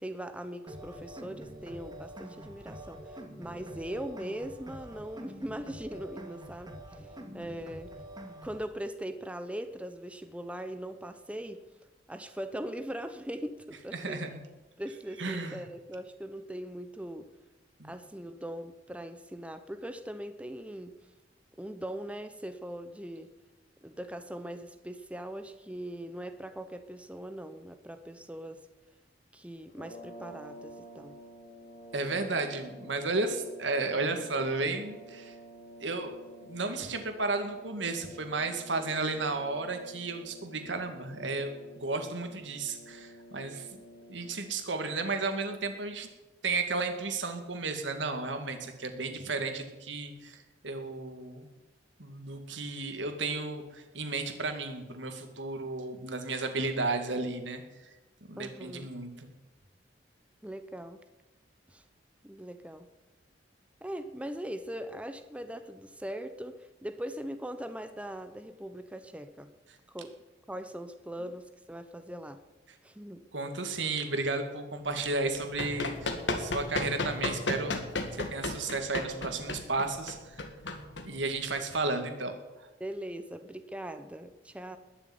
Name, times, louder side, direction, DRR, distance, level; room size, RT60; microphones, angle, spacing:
voice 1, 0.0-7.1 7.3-7.9 8.4-11.6 12.1-14.2 14.8-17.3 17.8-21.0 21.6-23.3 23.8-28.6 29.3-31.2 32.1-32.4 58.4-58.9 60.4-61.0 61.7-61.8 62.2-62.9 63.8-69.5 69.9-70.1 70.5-72.4 72.8-73.2 82.8-84.8, right 1 dB, 5° right, 9 dB, 0.8 m, -40 dB
sound 1, 0.7-8.7, right 1 dB, 20° right, 2.2 m, -46 dB
voice 2, 13.9-14.4 15.2-15.6 17.8-17.9 31.9-35.4 35.8-36.1 36.4-43.7 44.1-46.1 46.4-50.4 50.6-51.5 52.0-57.9 58.3-59.3 73.3-77.8 78.1-80.5 81.0-82.3 82.6-82.7, right 3 dB, 80° right, 6 dB, 2.3 m, -33 dB
sound 2, 29.7-44.8, equal, 50° left, 3.9 m, -51 dB
Run, 75.5-81.7, left 2 dB, 70° left, 2.1 m, -34 dB
20.0 x 7.2 x 9.6 m, 1.1 s
head